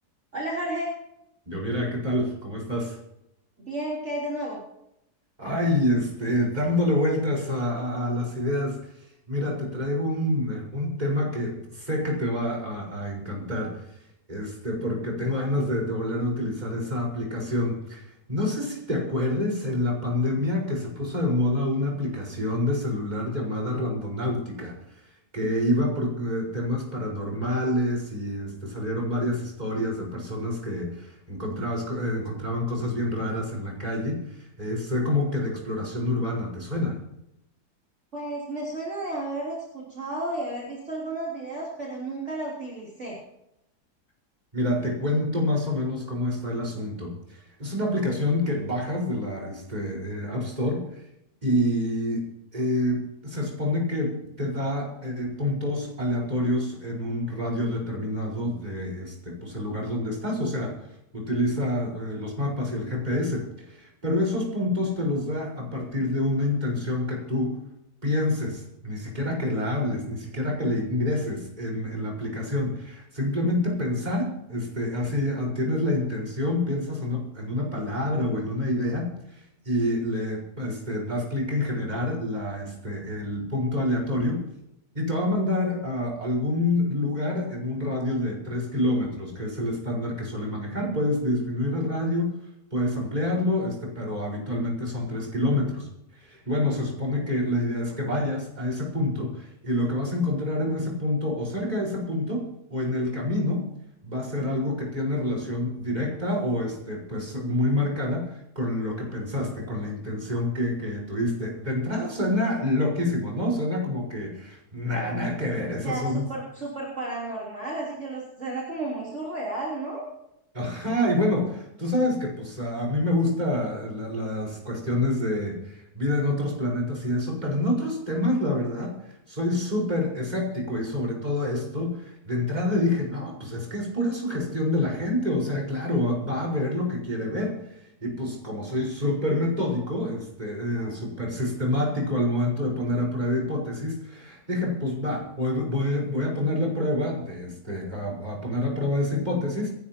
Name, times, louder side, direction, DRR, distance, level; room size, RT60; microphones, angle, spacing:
voice 1, 0.3-0.9 3.6-4.6 38.1-43.2 115.8-120.1 140.8-140.9, right 2 dB, 45° right, -5 dB, 3.8 m, -32 dB
voice 2, 1.5-3.0 5.4-13.8 14.3-24.7 25.3-37.0 44.5-51.1 51.4-52.2 52.5-60.7 61.1-67.6 68.0-79.4 79.6-84.4 84.9-92.3 92.7-95.9 96.1-103.7 104.0-116.2 120.5-149.7, left 1 dB, 25° right, -3 dB, 5.0 m, -27 dB
26.5 x 12.0 x 2.9 m, 0.81 s
omnidirectional pair, 1.7 m